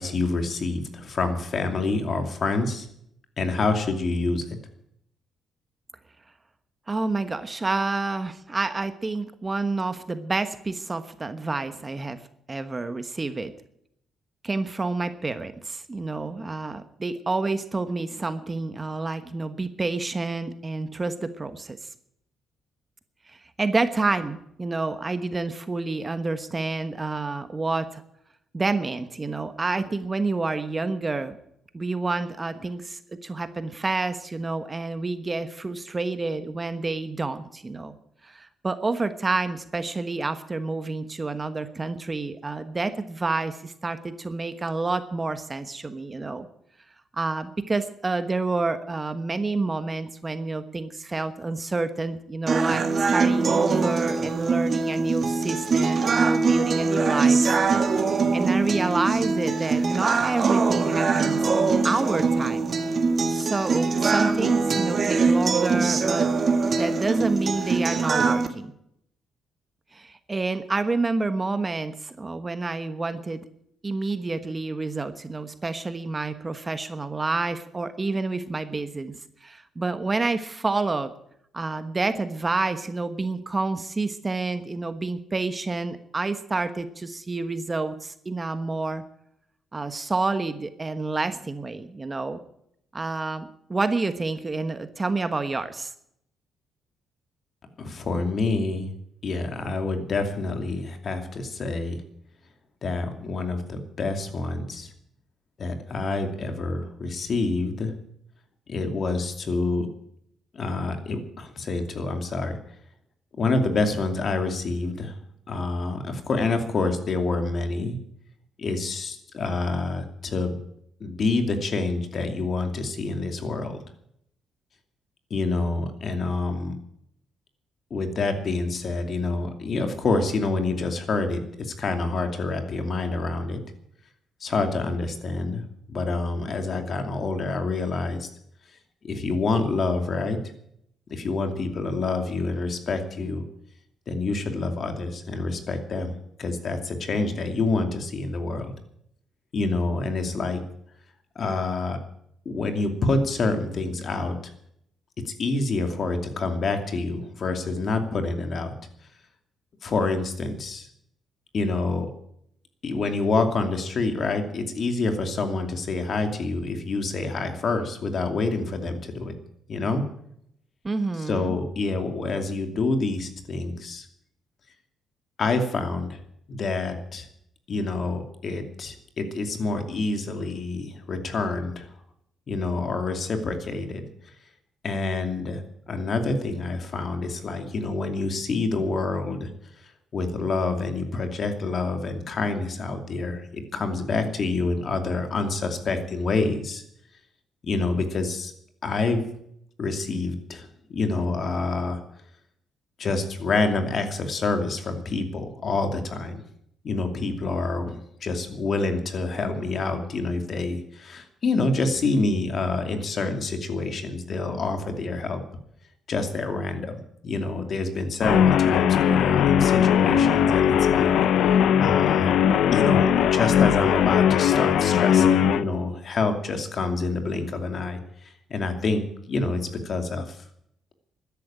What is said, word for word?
you've received from family or friends, and how should you use it? Oh my gosh. Uh, I, I think one of the best piece of the advice I have ever received came from my parents. You know, uh, they always told me something uh, like, you know, be patient and trust the process. At that time, you know, I didn't fully understand uh, what that meant. You know, I think when you are younger, we want uh, things to happen fast, you know, and we get frustrated when they don't, you know. But over time, especially after moving to another country, uh, that advice started to make a lot more sense to me, you know, uh, because uh, there were uh, many moments when you know things felt uncertain, you know, like starting over and learning a new system, you know, building a new life. And I realized it that not everything happens in our time. So some things, you know, take longer, but that doesn't mean they are not working. And I remember moments uh, when I wanted immediately results, you know, especially in my professional life or even with my business. But when I followed uh, that advice, you know, being consistent, you know, being patient, I started to see results in a more uh, solid and lasting way, you know. Um, what do you think? And uh, tell me about yours. For me, yeah, I would definitely have to say that one of the best ones that I've ever received, it was to, uh, it, I'm saying to, I'm sorry. One of the best ones I received, uh, of course, and of course there were many, is uh, to be the change that you want to see in this world. You know, and um, with that being said, you know, yeah, of course, you know, when you just heard it, it's kind of hard to wrap your mind around it. It's hard to understand. But um, as I got older, I realized if you want love, right? If you want people to love you and respect you, then you should love others and respect them because that's a change that you want to see in the world. You know, and it's like uh, when you put certain things out, it's easier for it to come back to you versus not putting it out. For instance, you know, when you walk on the street, right, it's easier for someone to say hi to you if you say hi first without waiting for them to do it, you know? Mm-hmm. So, yeah, as you do these things, I found that, you know, it it is more easily returned, you know, or reciprocated. And another thing I found is like, you know, when you see the world with love and you project love and kindness out there, it comes back to you in other unsuspecting ways, you know, because I've received, you know, uh, just random acts of service from people all the time. You know, people are just willing to help me out, you know, if they you know, just see me uh, in certain situations. They'll offer their help just at random. You know, there's been several times where I'm in situations and it's like, uh, you know, just as I'm about to start stressing, you know, help just comes in the blink of an eye. And I think, you know, it's because of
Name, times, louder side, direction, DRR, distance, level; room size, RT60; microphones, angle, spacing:
voice 1, 0.0-2.9 3.4-4.6 97.8-98.9 99.2-102.0 102.8-104.9 105.6-107.9 108.7-109.9 110.5-112.6 113.4-115.1 115.5-118.0 118.6-120.6 121.0-123.8 125.3-126.8 127.9-133.6 134.4-135.6 135.9-138.3 139.0-140.4 141.1-143.4 144.1-148.7 149.5-150.6 151.4-152.0 152.4-154.5 155.3-158.7 159.8-160.9 161.5-162.1 162.8-169.3 169.7-170.0 171.2-174.0 175.4-176.2 176.5-177.3 177.7-181.9 182.5-184.0 184.8-185.6 185.9-189.5 190.1-196.8 197.6-198.5 198.8-199.2 199.8-202.0 203.0-206.4 206.8-215.4 216.1-221.1 221.4-222.3 222.7-228.0 228.5-230.4, left 3 dB, 50° left, 6 dB, 2.5 m, -27 dB
voice 2, 6.9-12.2 12.5-13.5 14.4-21.8 23.6-28.0 28.5-31.4 31.7-38.0 38.2-46.5 47.1-52.8 53.1-57.6 58.0-62.6 63.3-66.3 66.7-68.7 69.9-73.4 73.8-79.1 79.4-81.1 81.5-89.0 89.7-92.4 92.9-95.9 170.8-171.6, right 3 dB, 25° right, 10 dB, 1.2 m, -28 dB
sound 1, 52.5-68.5, right 4 dB, 45° right, 1.8 m, -23 dB
Guitar, 218.2-225.6, left 9 dB, 75° left, 0.7 m, -19 dB
13.0 x 10.5 x 8.8 m, 0.73 s
cardioid pair, 90°, 0 cm